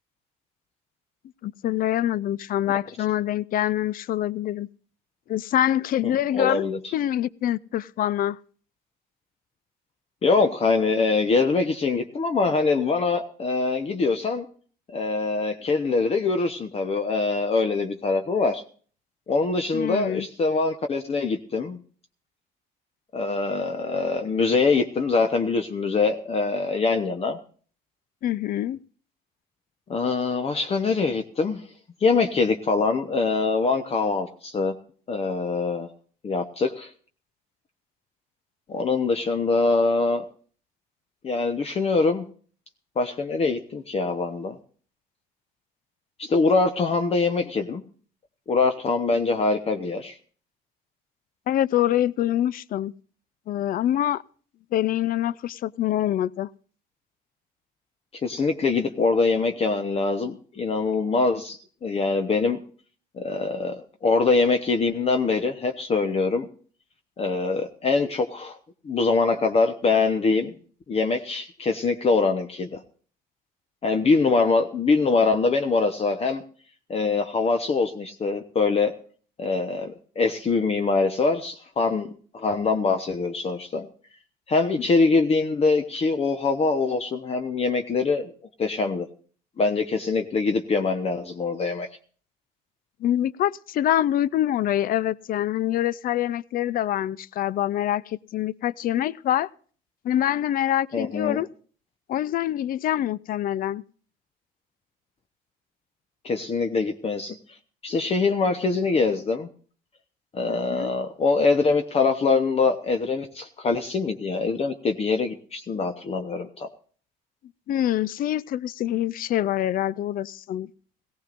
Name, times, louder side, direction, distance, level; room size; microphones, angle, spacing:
voice 1, 1.4-4.7 5.3-6.6 6.9-8.4 19.7-20.3 28.2-28.8 51.5-52.9 53.5-54.2 54.7-56.5 93.0-99.5 100.0-101.5 102.1-103.8 110.7-110.9 117.7-120.7, left 12 dB, 55° left, 0.5 m, -25 dB
voice 2, 6.3-6.8 10.2-14.5 14.9-18.6 19.3-21.8 23.1-27.4 29.9-31.7 32.0-34.7 35.1-35.9 36.2-36.9 38.7-40.3 41.2-42.2 43.0-44.6 46.2-47.8 48.5-50.2 58.2-62.6 63.2-66.5 67.2-68.6 68.8-70.5 70.9-72.8 73.8-76.4 76.9-78.9 79.4-82.1 82.3-83.9 84.5-88.3 88.6-89.1 89.6-91.9 100.9-101.4 106.2-107.4 107.8-109.5 110.3-116.7, left 4 dB, 35° left, 1.0 m, -23 dB
18.0 x 16.5 x 2.5 m
cardioid pair, 110°, 17 cm